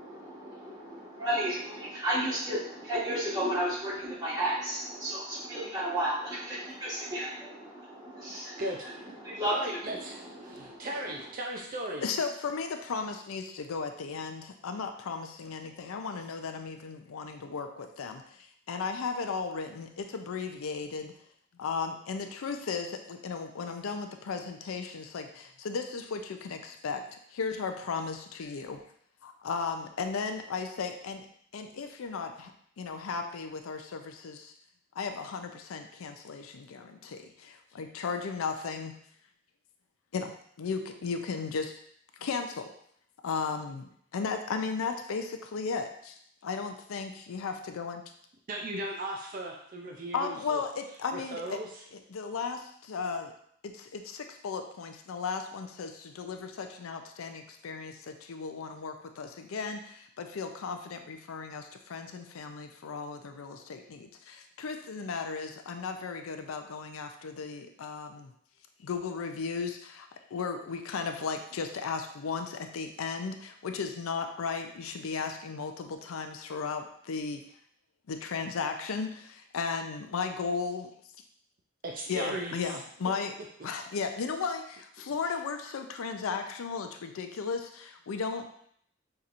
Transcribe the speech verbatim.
Right. I used to, ten years ago when I was working with my ex, so it's really been a while. Good. We'd love to. Let's, Terry, Terry stories. So for me, the promise needs to go at the end. I'm not promising anything. I want to know that I'm even wanting to work with them. And I have it all written. It's abbreviated. Um, and the truth is, you know, when I'm done with the presentation, it's like, so this is what you can expect. Here's our promise to you. Um, and then I say, and and if you're not, you know, happy with our services, I have a hundred percent cancellation guarantee. I charge you nothing. You know, you you can just cancel. Um, and that, I mean, that's basically it. I don't think you have to go into. No, you don't ask for the reviews. Um, well, it, I mean, it, it, the last uh, it's it's six bullet points, and the last one says to deliver such an outstanding experience that you will want to work with us again, but feel confident referring us to friends and family for all of their real estate needs. Truth of the matter is, I'm not very good about going after the um, Google reviews, where we kind of like just ask once at the end, which is not right. You should be asking multiple times throughout the the transaction. And my goal, experience. yeah, yeah, my, yeah. You know why? Florida, we're so transactional. It's ridiculous. We don't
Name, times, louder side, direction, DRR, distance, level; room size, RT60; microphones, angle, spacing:
voice 1, 0.0-11.3, right 1 dB, 20° right, -8 dB, 1.5 m, -33 dB
voice 2, 9.4-10.2 10.4-12.0 48.5-50.6 51.1-51.8 81.8-82.8 83.6-83.7, right 1 dB, 40° right, 0 dB, 0.4 m, -36 dB
voice 3, 12.0-21.2 21.6-28.8 29.2-31.3 31.5-32.5 32.8-34.5 35.0-39.0 40.1-41.8 42.2-42.7 43.2-46.2 46.4-48.0 50.1-51.6 51.9-53.3 53.6-68.3 68.8-77.4 78.1-80.9 82.1-83.3 83.6-88.7, left 5 dB, 85° left, 6 dB, 0.4 m, -35 dB
5.3 x 2.9 x 2.5 m, 0.66 s
head